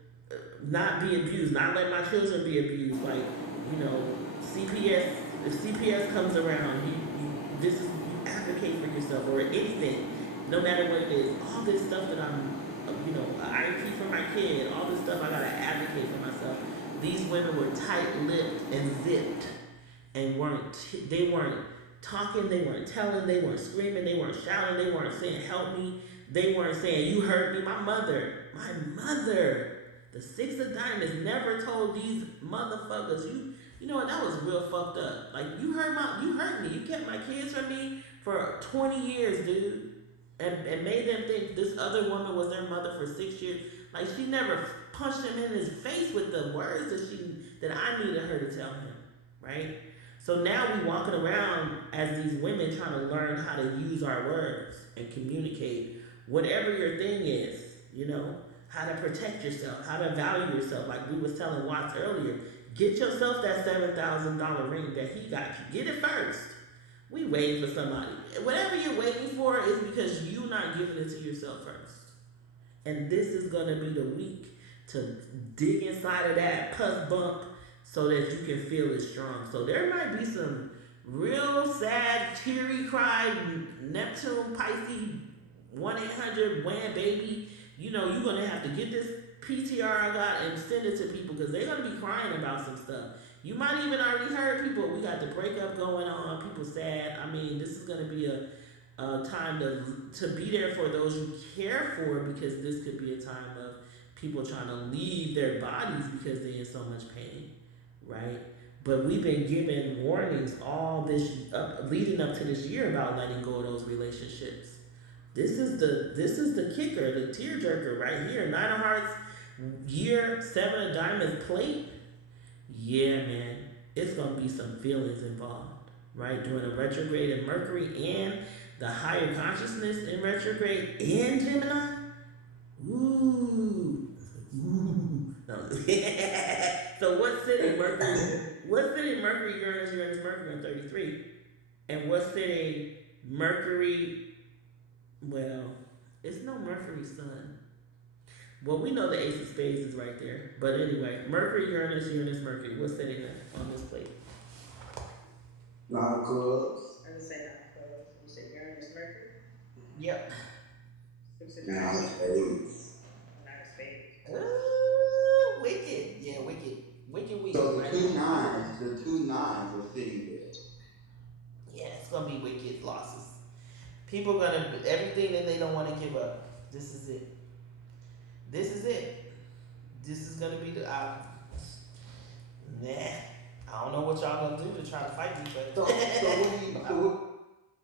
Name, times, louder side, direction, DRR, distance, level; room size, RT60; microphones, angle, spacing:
voice 1, 0.3-12.5 12.9-19.5 19.8-29.6 30.1-39.8 40.4-49.0 49.4-57.6 57.9-58.3 58.7-66.4 66.8-72.0 72.8-85.2 85.5-89.1 89.4-107.5 108.0-121.8 122.3-123.6 124.0-138.2 138.6-141.2 141.9-142.9 143.2-144.1 145.2-145.8 146.2-147.5 148.3-155.1 159.9-160.6 164.3-166.8 167.1-168.1 168.4-168.7 171.4-186.4 186.7-187.0, right 5 dB, 75° right, 2 dB, 0.5 m, -31 dB
Amsterdam Central Station, 2.9-19.5, equal, 85° left, 1.0 m, -38 dB
voice 2, 138.0-138.4 155.9-156.9 159.8-159.9 161.7-163.2 167.5-170.5 185.8-185.9 186.2-187.1, right 2 dB, 20° right, -5 dB, 0.5 m, -30 dB
voice 3, 157.0-160.1 160.6-160.7 161.4-162.1 163.4-164.5 166.0-166.2 170.4-171.2, left 1 dB, 30° left, -2 dB, 0.4 m, -47 dB
2.5 x 2.2 x 2.7 m, 0.98 s
cardioid pair, 175°, 42 cm